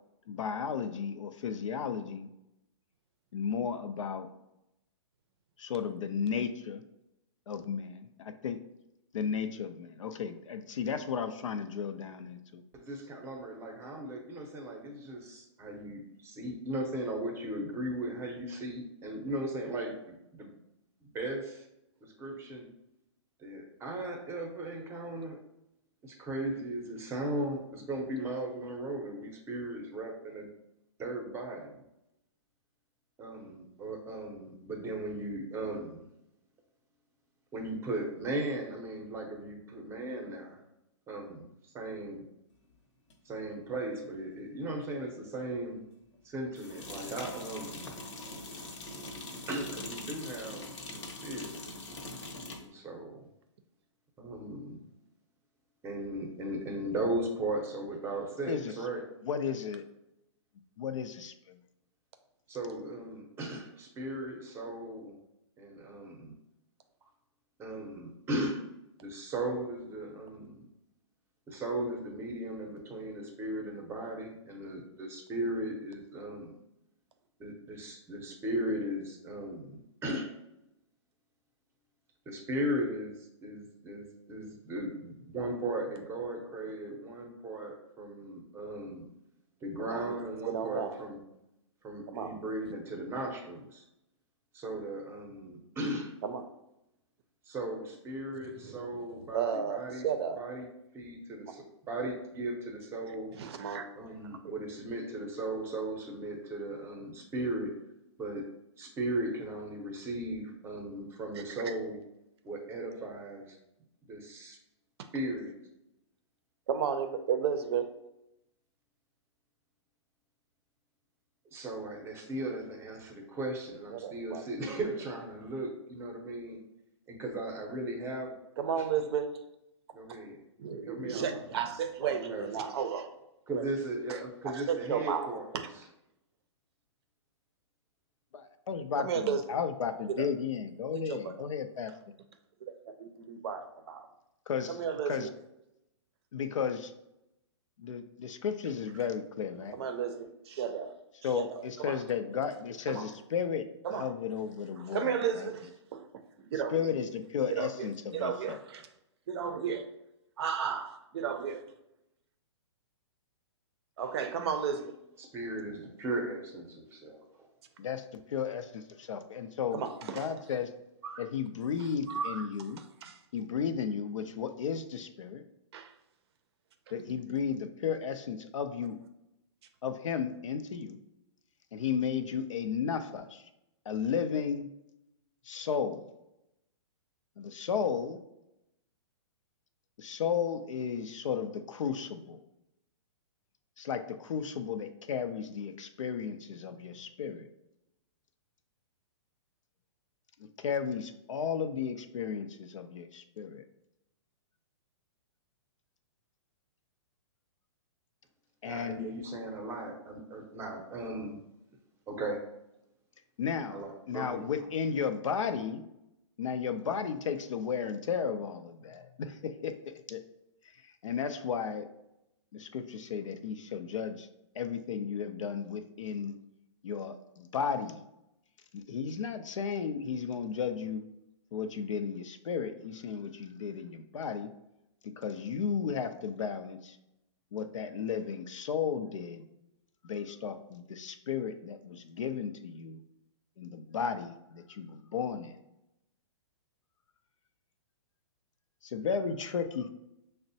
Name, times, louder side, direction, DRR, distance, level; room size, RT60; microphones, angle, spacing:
voice 1, 0.3-2.3 3.3-4.3 5.6-6.8 7.5-8.6 9.1-12.6 58.5-58.7 59.2-59.8 60.8-61.6 138.3-141.9 144.5-144.8 145.1-145.3 146.3-146.9 147.8-149.8 151.2-153.6 154.0-155.5 156.7-158.6 167.8-169.8 170.1-170.7 171.2-172.8 173.3-175.4 176.9-179.0 179.8-181.0 181.7-183.4 183.9-184.7 185.5-186.1 187.4-188.2 190.0-192.4 193.8-197.5 200.4-203.6 208.6-209.0 213.4-215.8 216.4-219.7 220.1-220.2 221.0-221.9 222.5-224.3 224.5-226.3 226.8-228.0 228.7-231.0 231.5-234.5 235.2-237.0 237.5-239.4 240.0-243.0 243.6-245.6 248.8-249.9, left 7 dB, 85° left, 8 dB, 0.5 m, -34 dB
voice 2, 12.7-20.5 21.1-21.6 22.0-22.7 23.4-25.4 26.0-30.5 31.0-31.8 33.2-36.1 37.5-40.6 41.1-41.5 41.7-42.2 43.2-45.9 46.2-47.9 49.5-51.6 52.6-53.3 54.2-54.8 55.8-59.0 62.5-65.2 65.6-66.4 67.6-68.6 69.0-70.7 71.5-76.5 77.4-80.3 82.3-83.2 83.4-89.1 89.6-91.2 91.8-93.9 94.5-96.1 97.5-100.1 100.4-100.7 100.9-103.3 104.0-107.7 108.2-108.4 108.8-112.0 112.4-113.6 114.0-114.6 115.1-115.5 121.5-126.6 127.1-128.3 128.7-128.9 129.9-130.4 130.8-131.3 132.0-132.5 133.5-135.5 165.2-167.2 208.6-211.4 212.1-212.4 213.7-214.7, right 1 dB, 15° right, 1 dB, 0.6 m, -37 dB
sound 1, 43.1-43.2 46.5-52.6, left 2 dB, 65° left, 0.8 m, -43 dB
voice 3, 89.8-90.1 90.5-90.9 92.1-92.3 96.2-96.4 98.6-99.0 99.3-100.4 101.4-101.5 103.4-103.9 116.7-117.9 123.9-124.4 128.6-129.5 130.6-133.1 133.5-133.7 134.1-134.2 134.4-135.3 135.5-135.7 139.0-139.4 140.2-140.3 141.1-141.3 142.6-144.1 144.7-145.3 149.7-150.9 151.3-152.0 152.9-153.1 153.8-154.1 154.9-156.1 156.4-156.9 157.5-158.9 159.3-159.9 160.4-161.6 164.0-164.9 169.7-170.3 171.0-171.2 172.1-172.4 173.0-173.2 175.7-175.9, right 7 dB, 55° right, 7 dB, 0.5 m, -33 dB
5.9 x 2.1 x 2.7 m, 0.86 s
hypercardioid pair, 140°, 16 cm